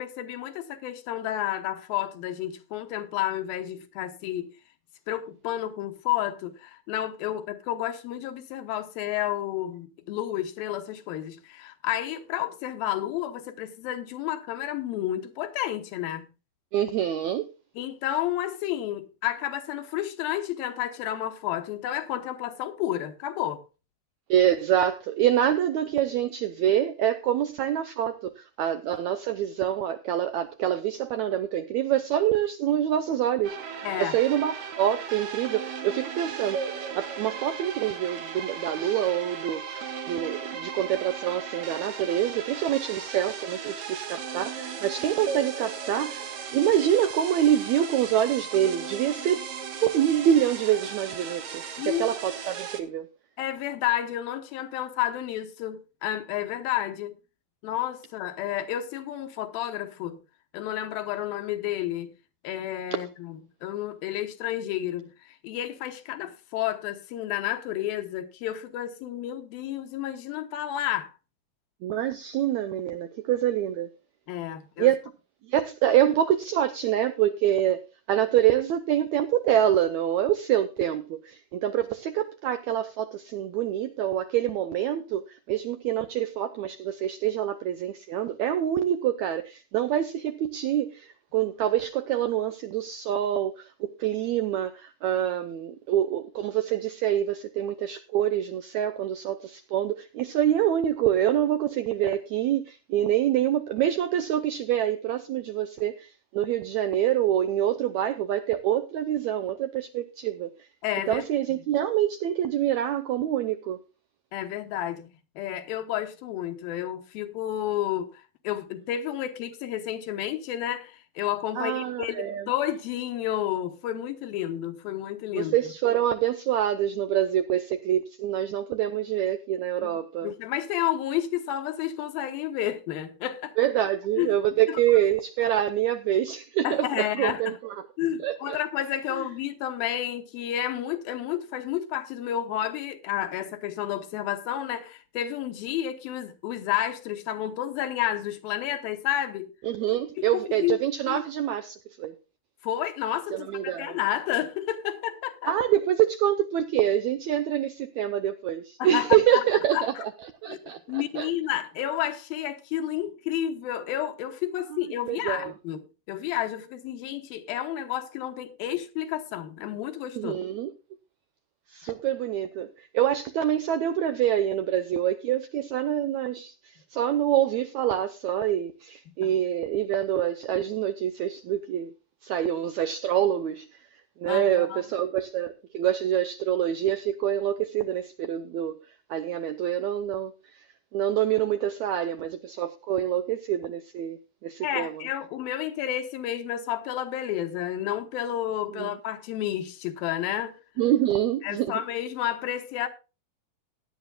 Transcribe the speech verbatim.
Percebi muito essa questão da da foto, da gente contemplar ao invés de ficar se se preocupando com foto. Não, eu é porque eu gosto muito de observar o céu, lua, estrela, essas coisas. Aí, para observar a lua, você precisa de uma câmera muito potente, né. Uhum. Então, assim, acaba sendo frustrante tentar tirar uma foto, então é contemplação pura, acabou. Exato. E nada do que a gente vê é como sai na foto. A, a nossa visão, aquela, aquela vista panorâmica incrível, é só nos, nos nossos olhos. É É. sair numa foto incrível. Eu fico pensando, a- uma foto incrível do- da lua ou do, do- de contemplação assim da natureza, principalmente do céu, que é muito difícil captar, mas quem consegue captar, imagina como ele viu com os olhos dele. Devia ser um bilhão de vezes mais bonito, porque aquela foto estava incrível. É verdade, eu não tinha pensado nisso. É, é verdade. Nossa, é, eu sigo um fotógrafo, eu não lembro agora o nome dele. É, eu não- ele é estrangeiro. E ele faz cada foto assim da natureza que eu fico assim, meu Deus, imagina estar lá. Imagina, menina, que coisa linda. É, E eu é, e é- é um pouco de sorte, né? Porque a natureza tem o tempo dela, não é o seu tempo. Então, para você captar aquela foto assim bonita ou aquele momento, mesmo que não tire foto, mas que você esteja lá presenciando, é único, cara. Não vai se repetir. Com, talvez com aquela nuance do sol, o clima, ahn, o- o- como você disse aí, você tem muitas cores no céu quando o sol está se pondo. Isso aí é único. Eu não vou conseguir ver aqui e nem nenhuma, mesmo a pessoa que estiver aí próximo de você no Rio de Janeiro ou em outro bairro vai ter outra visão, outra perspectiva. é Então, assim, a gente realmente tem que admirar como único. É verdade. É, eu gosto muito. Eu fico. Eu teve um eclipse recentemente, né? Eu acompanhei ele Ah, todinho. Foi muito lindo. Foi muito lindo. vocês foram abençoados no Brasil com esse eclipse. Nós não podemos ver aqui na Europa. Mas tem alguns que só vocês conseguem ver, né? Verdade, eu vou ter que esperar a minha vez para É. contemplar. Outra coisa que eu vi também, que é muito, é muito, faz muito parte do meu hobby, a- essa questão da observação, né? Teve um dia que os, os astros estavam todos alinhados, os planetas, sabe? Uhum. Eu, é dia vinte e nove de março que foi, Foi? Nossa, se eu tu não me sabe até a engano. data. Ah, depois eu te conto por quê. A gente entra nesse tema depois. Menina, eu achei aquilo incrível. Eu, eu fico assim, eu Legal. viajo. Eu viajo, eu fico assim, gente, é um negócio que não tem explicação. É muito gostoso. Uhum. Super bonito. Eu acho que também só deu para ver aí no Brasil. Aqui eu fiquei só na- nas, só no ouvir falar só e, e, e vendo as, as notícias do que saíam os astrólogos, né? O pessoal gosta, que gosta de astrologia ficou enlouquecido nesse período do alinhamento. Eu não, não, não domino muito essa área, mas o pessoal ficou enlouquecido nesse, nesse É, tema. eu, o meu interesse mesmo é só pela beleza, não pelo, pela parte mística, né? Uhum. É só mesmo apreciar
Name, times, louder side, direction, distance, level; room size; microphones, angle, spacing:
voice 1, 0.0-4.5 5.1-16.3 17.8-23.6 33.8-34.1 51.8-52.0 53.4-57.2 57.6-60.2 60.5-62.1 62.4-65.1 65.4-71.1 74.3-74.9 110.8-111.2 114.3-115.1 115.4-118.1 118.4-125.5 129.8-133.5 134.2-134.4 134.7-134.8 136.6-137.5 138.0-149.5 150.2-150.8 151.1-151.2 152.6-155.5 158.8-159.4 159.7-159.9 160.5-160.6 160.9-165.8 166.1-170.3 171.8-171.9 179.2-179.3 184.3-184.8 194.6-200.5 201.4-202.9, left 12 dB, 85° left, 3.0 m, -31 dB
voice 2, 16.7-17.5 24.3-46.2 46.5-49.4 49.7-53.1 71.8-73.9 74.8-75.0 75.5-110.5 111.1-113.8 121.6-122.5 125.3-130.3 133.6-137.8 138.2-138.6 139.1-139.2 149.6-152.1 153.3-154.0 155.5-160.1 160.4-161.3 165.0-165.5 170.1-170.7 171.7-181.9 182.2-183.7 184.2-188.8 189.1-190.3 190.9-194.2 194.4-195.1 198.8-198.9 200.8-201.8, right 11 dB, 90° right, 1.6 m, -26 dB
sound 1, 33.4-52.8, right 7 dB, 70° right, 3.0 m, -36 dB
17.5 x 10.5 x 2.4 m
omnidirectional pair, 4.1 m